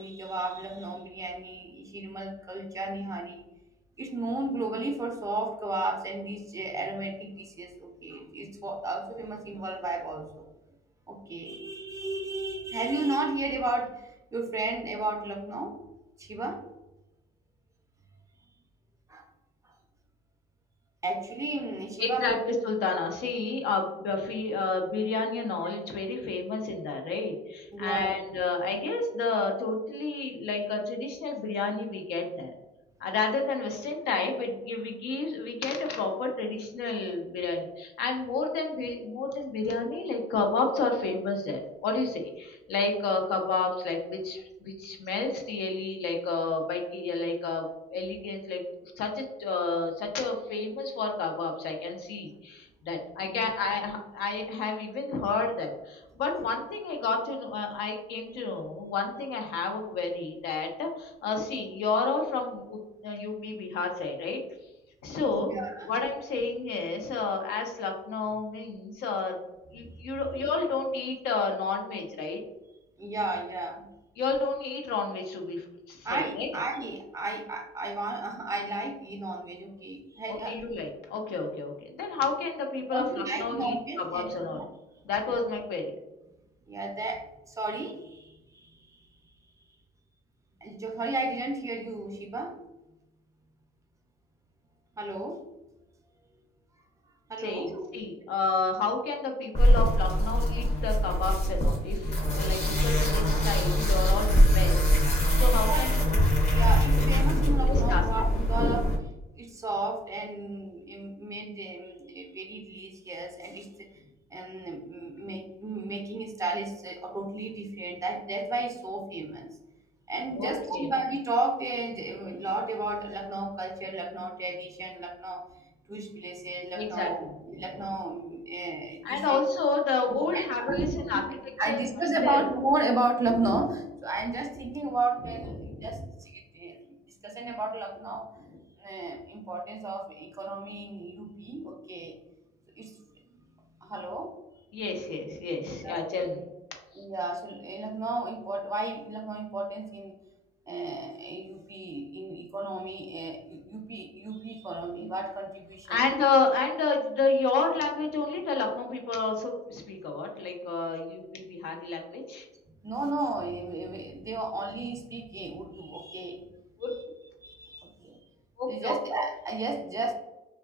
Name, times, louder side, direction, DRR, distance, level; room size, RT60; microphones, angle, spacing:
voice 1, 0.0-3.4 4.0-10.5 11.1-15.8 16.2-16.6 19.1-19.3 21.0-22.4 27.7-28.1 53.2-53.5 65.3-65.9 69.8-69.9 73.0-73.9 76.0-80.6 82.9-84.6 86.7-88.7 90.6-92.6 95.0-95.4 97.3-97.9 105.5-105.8 106.5-108.9 109.4-113.9 114.3-119.5 120.1-125.4 125.9-129.4 130.3-131.2 131.6-136.8 137.2-138.3 138.8-142.2 142.8-142.9 143.8-144.3 145.8-146.0 147.0-150.1 150.7-156.0 162.8-166.5 166.9-167.0 167.4-168.2 168.7-170.1, right 2 dB, 20° right, 3 dB, 0.4 m, -33 dB
voice 2, 22.0-32.5 33.0-48.6 49.0-64.4 65.0-65.5 65.9-69.4 69.7-72.4 74.2-76.6 80.3-83.7 84.1-84.6 85.0-85.9 97.4-105.0 105.3-106.0 107.7-108.0 120.3-120.9 126.7-127.8 129.0-131.2 131.7-131.8 132.2-132.4 135.6-135.9 138.5-138.6 144.7-146.5 155.9-162.5 166.8-166.9 168.6-168.9, left 4 dB, 80° left, 3 dB, 0.6 m, -30 dB
sound 1, 99.5-109.0, equal, 45° left, 0.8 m, -23 dB
2.6 x 2.2 x 2.3 m, 0.96 s
cardioid pair, 110°, 17 cm